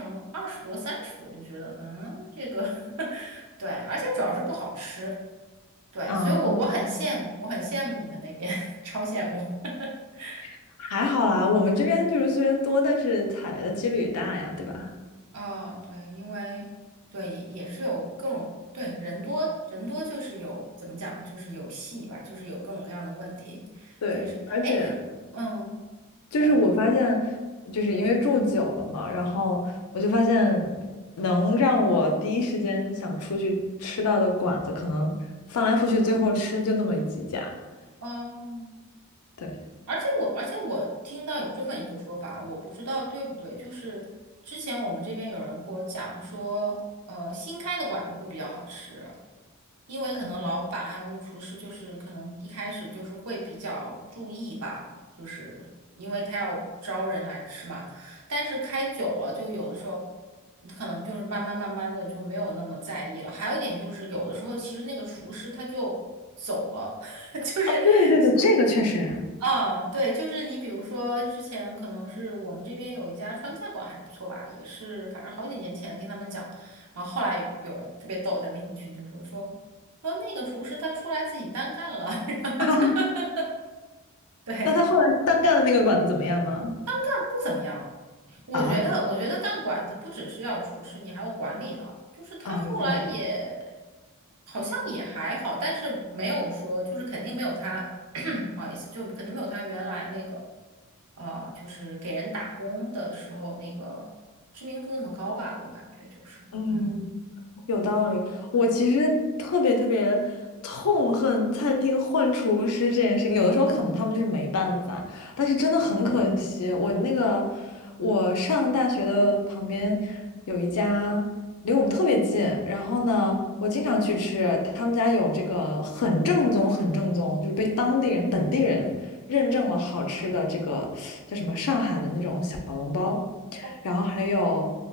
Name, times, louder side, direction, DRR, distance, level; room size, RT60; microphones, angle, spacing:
voice 1, 0.0-5.1 5.9-10.5 15.3-16.7 17.1-18.5 18.7-24.4 24.6-24.9 25.3-25.7 26.4-26.6 38.0-38.7 39.9-44.0 44.4-46.8 47.1-49.1 49.9-54.9 55.2-55.7 56.0-60.0 60.6-66.0 66.4-68.1 69.4-79.5 80.0-82.7 82.9-83.5 84.5-84.7 86.9-87.9 88.3-93.6 94.5-97.9 98.1-100.4 101.2-104.1 104.5-106.9 133.6-133.7, right 1 dB, 90° right, -2 dB, 0.7 m, -32 dB
voice 2, 6.1-6.6 10.8-14.9 24.0-24.9 26.3-27.3 27.7-29.6 29.9-30.9 31.2-35.1 35.5-37.5 39.4-39.5 50.2-50.4 67.8-69.2 82.6-82.9 84.6-86.7 88.5-88.8 92.4-93.0 106.5-107.1 107.7-109.1 109.4-110.2 110.6-117.7 118.0-120.2 120.5-121.2 121.6-128.9 129.3-133.2 133.5-134.6, left 2 dB, 85° left, 3 dB, 0.4 m, -24 dB
3.2 x 2.2 x 2.3 m, 1.2 s
head